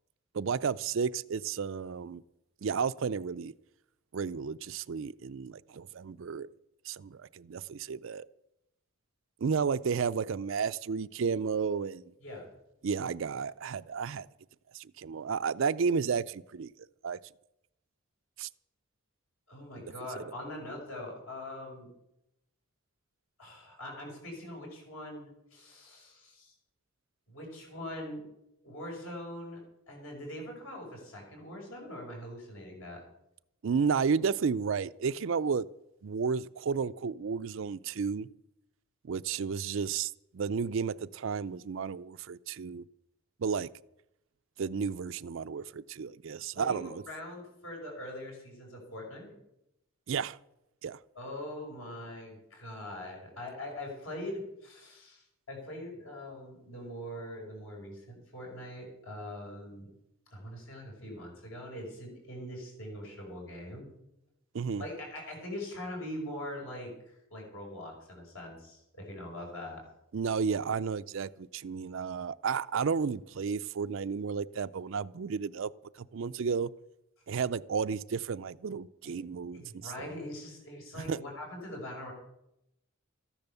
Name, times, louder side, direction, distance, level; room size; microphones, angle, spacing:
voice 1, 0.3-2.2 2.6-3.5 4.1-6.5 6.9-8.3 9.4-12.1 12.8-14.3 14.7-16.7 17.0-17.2 18.4-18.5 20.2-20.3 33.6-35.7 36.0-38.3 39.0-42.8 43.4-43.7 44.6-47.0 50.1-50.4 50.8-51.0 64.5-64.8 70.1-75.7 76.0-76.7 77.3-80.1 81.0-81.2, right 5 dB, 60° right, 0.4 m, -32 dB
voice 2, 19.5-21.9 23.4-26.5 27.3-28.3 28.6-33.0 46.5-49.4 51.2-59.9 60.3-63.9 64.8-69.9 79.0-79.2 79.5-82.1, left 1 dB, 70° left, 5.8 m, -42 dB
14.0 x 10.5 x 6.8 m
head